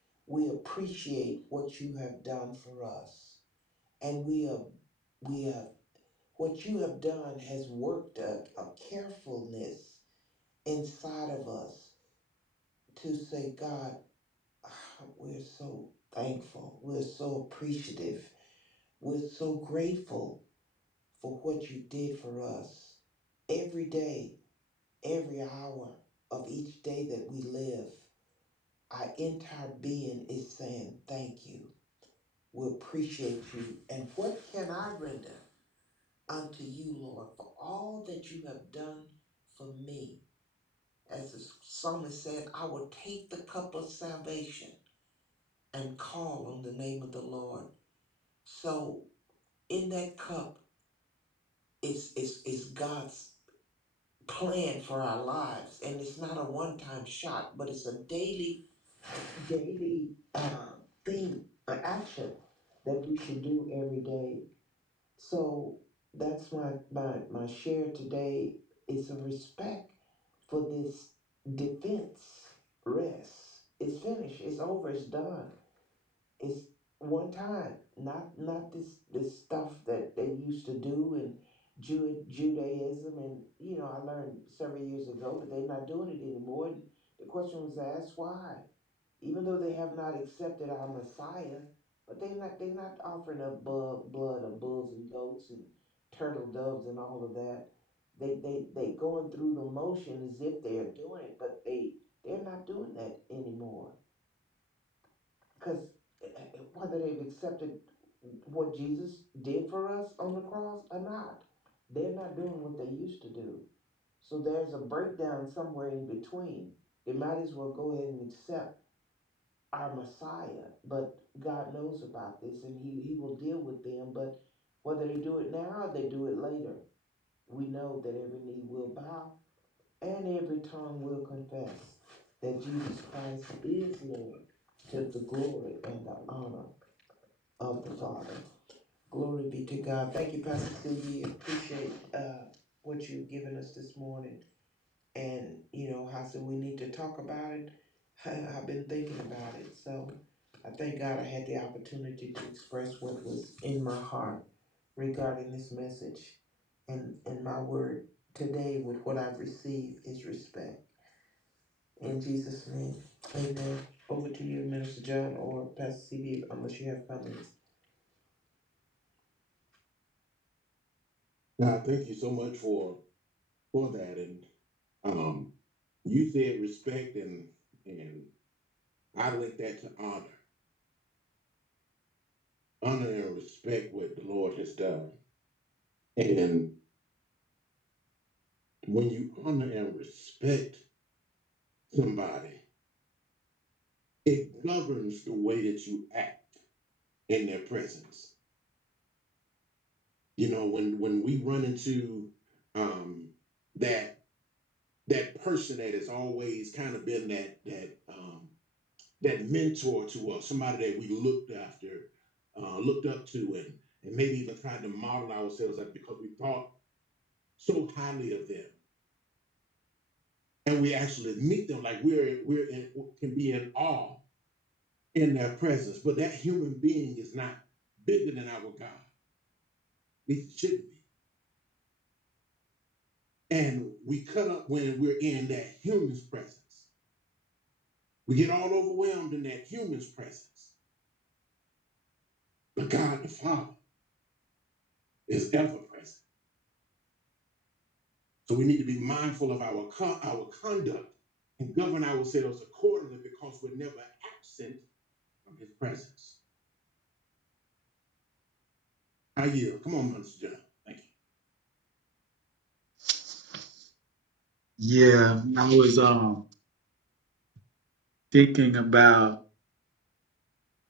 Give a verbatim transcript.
We appreciate what you have done for us. And we have, we have, what you have done has worked a, a carefulness inside of us to say, God, we're so thankful. We're so appreciative. We're so grateful for what you did for us every day, every hour of each day that we live. Our entire being is saying thank you. We appreciate you. And what can I render unto you, Lord, for all that you have done for me? As the psalmist said, I will take the cup of salvation and call on the name of the Lord. So in that cup is, is, is God's plan for our lives. And it's not a one-time shot, but it's a daily, daily uh, thing, an action that we should do every day. So that's my, my, my share today, is a respect for this defense rest. It's finished. It's over. It's done. It's one time, not not this this stuff that they used to do in Jew, Judaism. And, you know, I learned several years ago that they're not doing it anymore. And the question was asked, why? Even though they have not accepted our Messiah, but they're not, they're not offering up blood, blood of bulls and goats and turtle doves and all of that. They they they going through the motion as if they are doing it, but they they're not doing that anymore. Because whether they've accepted what Jesus did for us on the cross or not, they're not doing what they used to do. So there's a breakdown somewhere in between. They might as well go ahead and accept our Messiah, but God knows about this, and he, he will deal with them. But whether they do it now or they do it later, we know that every knee will bow and every tongue will confess that Jesus Christ is Lord, to the glory and the honor of the Father. Glory be to God. Thank you, Pastor Sylvia. Appreciate uh, what you've given us this morning. And, you know, how said we need to talk about it. I've been thinking about it. So I thank God I had the opportunity to express what was in my heart regarding this message. And, and my word today with what I've received is respect. In Jesus' name, amen. Over to you, Minister John or Pastor C B, unless you have comments. God, thank you so much for for that. And um, you said respect, and and I linked that to honor. Honor and respect what the Lord has done. And when you honor and respect somebody, it governs the way that you act in their presence. You know, when when we run into um, that that person that has always kind of been that that um, that mentor to us, somebody that we looked after, uh, looked up to, and and maybe even tried to model ourselves after because we thought so highly of them. And we actually meet them like we're we're in, can be in awe in their presence. But that human being is not bigger than our God. It shouldn't be. And we cut up when we're in that human's presence. We get all overwhelmed in that human's presence. But God the Father is ever present. So we need to be mindful of our, our conduct and govern ourselves accordingly, because we're never absent from his presence. I yield. Come on, Minister John. Thank you. Yeah, I was um thinking about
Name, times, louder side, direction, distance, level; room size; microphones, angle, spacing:
voice 1, 0.3-3.3 4.0-4.7 5.2-5.6 6.4-10.0 10.6-11.9 13.0-13.9 14.6-15.8 16.1-18.3 19.0-20.3 21.2-22.9 23.5-24.3 25.0-26.0 26.3-28.0 28.9-31.6 32.5-35.4 36.3-39.1 39.6-40.1 41.1-44.7 45.7-47.6 48.5-49.0 49.7-50.5 51.8-53.3 54.3-58.5 59.0-60.1 60.3-60.8 61.0-61.3 61.7-62.3 62.8-64.4 65.2-65.7 66.1-68.5 68.9-69.8 70.5-71.0 71.4-72.5 72.8-75.5 76.4-76.6 77.0-81.3 81.8-86.8 87.2-88.6 89.2-91.6 92.1-95.7 96.1-97.6 98.2-101.9 102.2-103.9 105.6-105.8 106.2-107.7 108.2-111.3 111.9-113.6 114.2-116.7 117.1-118.7 119.7-124.3 124.8-126.8 127.5-129.3 130.0-134.4 134.8-136.6 137.6-138.5 139.1-142.5 142.8-144.4 145.1-147.6 148.2-150.1 150.6-154.4 155.0-156.3 156.9-158.0 158.3-160.7 162.0-167.5, left 1 dB, 5° left, 6.9 m, -38 dB
voice 2, 171.6-173.0 173.7-174.4 175.0-175.5 176.0-177.5 177.9-178.2 179.1-180.4 182.8-185.1 186.2-186.7 188.8-190.6 191.9-192.6 194.3-196.3 197.3-198.3 200.4-202.2 202.7-203.3 203.7-204.1 205.1-208.5 209.2-212.0 212.5-213.7 214.0-216.6 217.6-218.7 220.7-224.2 225.1-227.5 228.1-229.0 230.3-230.8 233.5-236.5 238.3-240.7 242.8-243.7 245.3-246.1 248.5-251.0 251.6-254.7 255.5-255.6 255.8-256.3 259.4-260.6 260.9-261.0, right 1 dB, 35° right, 1.0 m, -31 dB
voice 3, 263.0-263.7 264.8-266.4 268.3-269.4, right 4 dB, 80° right, 0.8 m, -21 dB
11.0 x 7.1 x 3.5 m
head